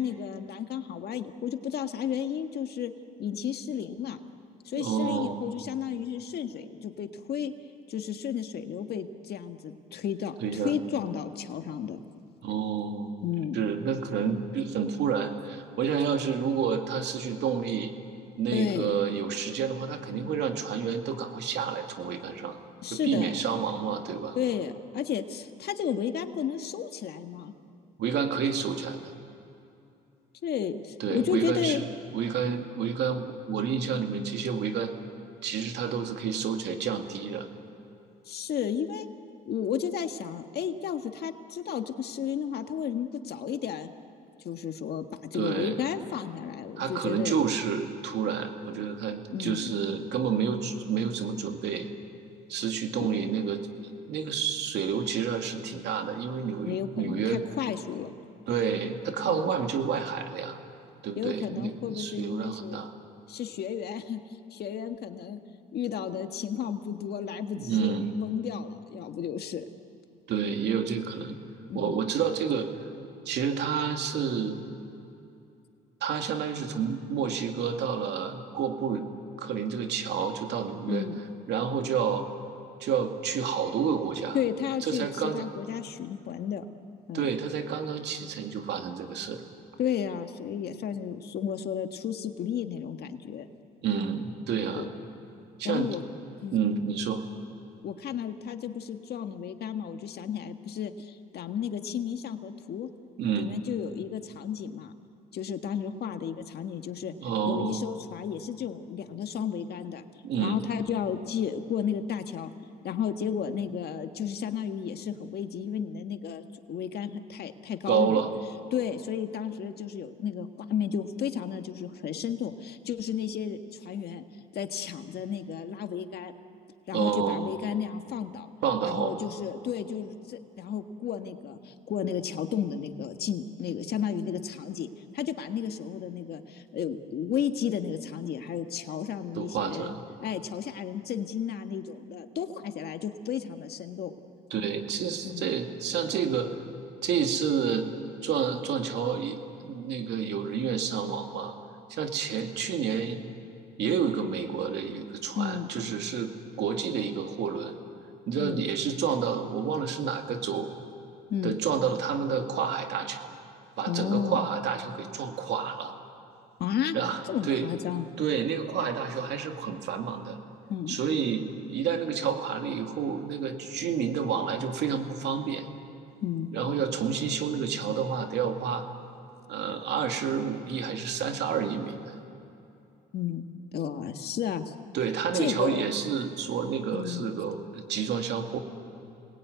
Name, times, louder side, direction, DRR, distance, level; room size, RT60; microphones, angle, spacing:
voice 1, 0.0-2.9 3.2-4.2 4.6-7.5 7.9-12.0 13.2-13.6 18.5-19.0 22.8-23.3 24.3-27.5 30.4-31.8 38.2-39.1 39.4-43.9 44.4-47.4 49.3-49.7 53.0-53.1 56.7-58.1 59.3-59.5 61.2-62.8 63.3-64.2 64.5-65.4 65.7-69.6 71.7-72.0 80.9-81.2 84.3-86.6 87.1-87.3 89.8-93.5 94.7-94.9 95.6-96.0 96.4-96.6 97.8-102.9 103.4-104.9 105.3-110.0 110.4-112.5 112.8-118.2 118.7-124.2 124.5-126.3 126.9-128.5 128.8-134.9 135.1-139.9 140.2-144.1 145.2-145.5 155.3-155.7 158.4-158.6 161.3-161.6 163.9-164.4 166.6-168.1 170.7-171.0 176.2-176.5 183.1-184.7 185.3-185.9 186.9-187.3, left 8 dB, 65° left, 7 dB, 1.7 m, -33 dB
voice 2, 4.7-5.4 10.4-10.8 12.4-13.1 13.5-17.9 18.4-22.6 22.9-24.4 28.0-29.1 31.0-31.8 32.1-34.9 35.4-37.5 45.3-45.7 46.8-51.9 52.5-53.7 54.1-57.4 58.5-60.6 61.0-62.9 67.6-68.1 70.3-71.4 71.7-72.7 73.3-74.6 76.0-79.1 79.4-81.1 81.5-82.3 82.8-84.4 84.8-85.4 87.1-89.4 93.8-94.9 95.6-95.9 96.5-97.2 103.2-103.5 107.2-107.8 110.2-110.6 117.9-118.3 126.9-127.5 128.6-129.2 139.3-140.0 144.5-146.6 147.0-147.9 148.2-151.6 151.9-153.2 153.8-156.3 156.6-157.7 158.3-160.7 161.4-163.3 163.8-165.9 166.9-167.7 168.2-170.4 170.9-175.6 176.5-178.8 179.5-182.1 184.9-188.6, right 7 dB, 75° right, 5 dB, 2.4 m, -29 dB
28.5 x 20.5 x 9.5 m, 2.6 s
cardioid pair, 90°, 18 cm